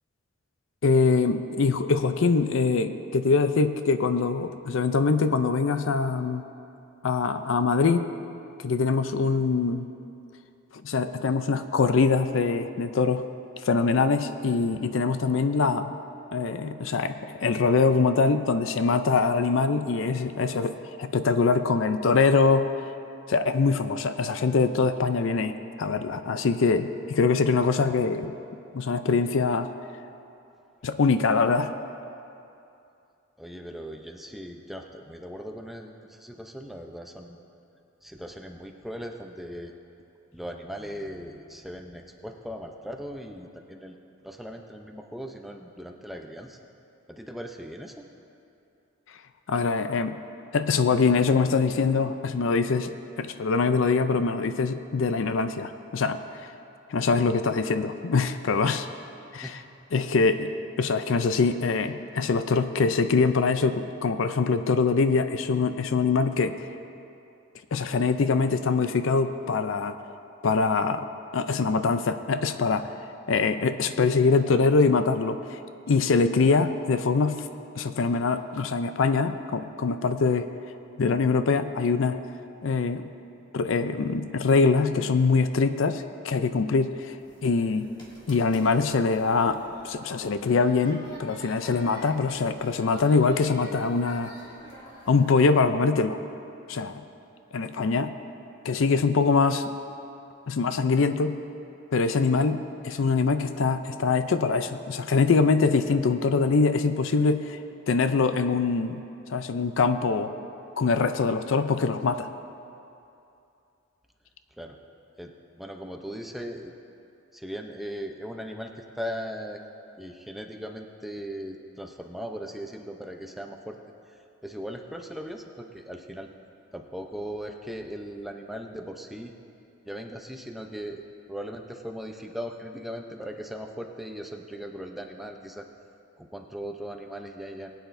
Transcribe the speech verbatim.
Eh, y, Jo- y Joaquín, eh, que te iba a decir que cuando, pues eventualmente cuando vengas a, a, a Madrid, que aquí tenemos un, o sea, tenemos unas corridas de, de toros fenomenales y, y tenemos también la, eh, o sea, el rodeo como tal, donde se mata al animal y es, eso es espectacular con el torero. O sea, es muy famosa. Esa gente de toda España viene a verla. Así que y creo que sería una cosa que es una experiencia, o sea, única, la verdad. Oye, pero yo en sí, yo no estoy muy de acuerdo con el- esa situación, la verdad son situaciones muy crueles donde los animales se ven expuestos a maltrato y también el- no solamente en el mismo juego, sino en- durante la crianza. ¿A ti te parece bien eso? A ver, eh, eh, eso, Joaquín, eso que me estás diciendo, eso me lo dices, pero, perdona que te lo diga, pero me lo dices de la ignorancia. O sea, que no sabes lo que estás diciendo. Perdón. Es que, o sea, es que no es así. Eh, es los toros que se crían para eso, como por ejemplo el toro de Lidia, es un, es un animal que, o sea, genéticamente está modificado para, para, es una matanza, es para, eh, es perseguir al torero y matarlo. Y se le cría de forma, f- o sea, fenomenal. O sea, en España, como, como es parte de, de la Unión Europea, hay unas eh, re- eh, reglas que son muy estrictas que hay que cumplir. Y, y al animal se le da, se- o sea, se le cría bien, pero al final se le mata, pero se, pero se mata al igual que se mata a una a un pollo para comértelo. O sea, en España, que sí que es un poco más, es más sangriento, pero ese animal es un animal que está, está hecho para eso. O sea, genéticamente es distinto. Un toro de lidia es imposible tenerlo en un, ¿sabes? En un campo con el resto de los toros porque los mata. Claro. Eh, bueno, como tú dices, si bien eh, es un animal que está eh, genéticamente transformado, por así decirlo, para que sea más fuerte, es igual es cruel si lo piensas, porque al final tampoco es que el animal de por sí ya venga así, sino que probablemente fue modificado genéticamente para que sea más fuerte y eso implica crueldad animal, quizás con cuantos otros animales ya hayan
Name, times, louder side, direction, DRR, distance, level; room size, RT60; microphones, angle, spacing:
voice 1, 0.8-6.4 7.0-8.1 8.6-9.9 10.8-13.2 13.6-15.9 16.3-20.7 21.0-22.7 23.3-25.5 25.8-28.3 28.7-29.7 30.8-31.7 49.5-50.2 50.5-52.9 53.2-56.2 56.9-58.9 59.3-59.6 59.9-60.5 60.8-66.5 67.7-69.9 70.4-71.1 71.3-72.8 73.3-75.6 75.9-77.5 77.7-80.5 81.0-82.2 82.6-83.0 83.5-87.2 87.4-87.9 88.3-89.6 89.8-94.3 95.1-96.2 96.7-97.0 97.5-98.1 98.6-99.6 100.5-101.4 101.9-107.6 107.9-109.0 109.3-110.3 110.8-112.3, left 4 dB, 70° left, 10 dB, 0.4 m, -23 dB
voice 2, 33.4-37.4 38.0-39.7 40.3-44.0 44.2-46.6 47.1-48.1 59.4-59.6 114.6-114.8 115.2-116.7 117.3-119.6 120.0-123.8 124.4-126.3 126.7-129.3 129.8-131.0 131.3-135.7 136.2-137.7, equal, ahead, 2 dB, 0.5 m, -38 dB
sound 1, 87.2-95.6, equal, 20° left, 1.6 m, -48 dB
20.5 x 9.2 x 2.6 m, 2.7 s
head